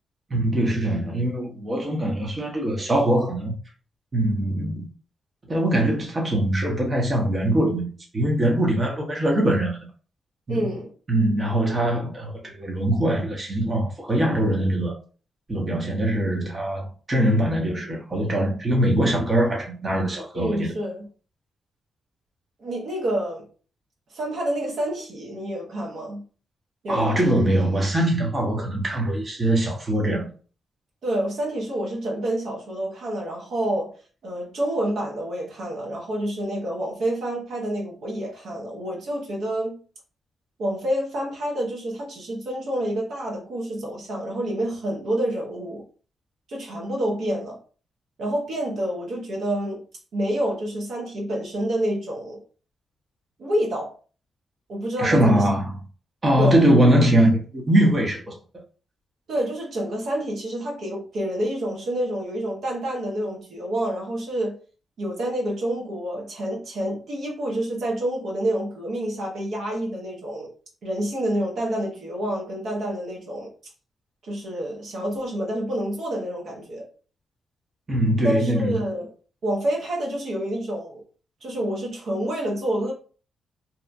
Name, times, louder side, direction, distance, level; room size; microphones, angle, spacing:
voice 1, 0.3-3.5 4.1-4.9 5.5-7.9 8.1-9.8 10.5-10.7 11.1-14.9 15.5-20.7 26.9-30.3 55.0-55.7 56.2-58.3 77.9-78.9, right 1 dB, 40° right, 0.9 m, -22 dB
voice 2, 10.5-10.9 20.3-21.1 22.6-23.5 24.1-26.2 26.8-27.3 31.0-33.9 34.2-39.8 40.6-45.8 46.5-47.6 48.2-49.8 50.1-52.4 53.4-53.9 54.7-55.4 56.4-56.6 59.3-64.6 65.0-70.5 70.8-73.5 74.2-76.8 78.2-79.1 79.4-81.0 81.4-82.9, right 1 dB, 70° right, 0.9 m, -28 dB
2.8 x 2.3 x 2.6 m
supercardioid pair, 50°, 0 cm